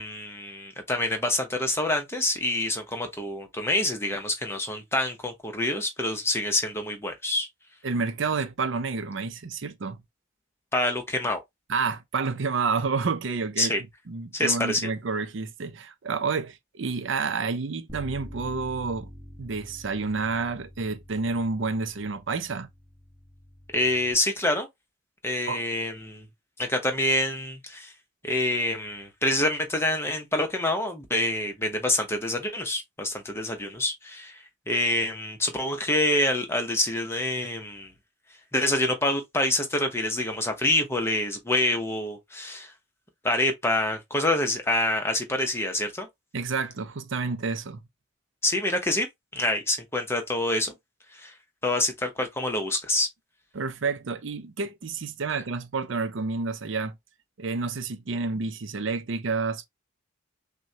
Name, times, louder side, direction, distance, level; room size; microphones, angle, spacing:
voice 1, 0.0-7.5 10.7-11.4 13.6-13.8 14.3-14.8 23.7-24.7 25.2-26.3 26.6-27.9 28.2-37.9 38.5-42.7 43.2-46.1 48.4-49.1 49.3-50.7 51.1-51.3 51.6-53.1, left 1 dB, 10° left, 0.7 m, -26 dB
voice 2, 7.8-10.0 11.7-13.7 14.1-19.1 19.4-22.7 25.5-25.6 46.3-47.8 53.5-56.9 57.4-59.7, right 4 dB, 65° right, 0.5 m, -29 dB
Bass guitar, 17.9-24.1, equal, 5° right, 1.0 m, -46 dB
6.1 x 2.2 x 2.8 m
head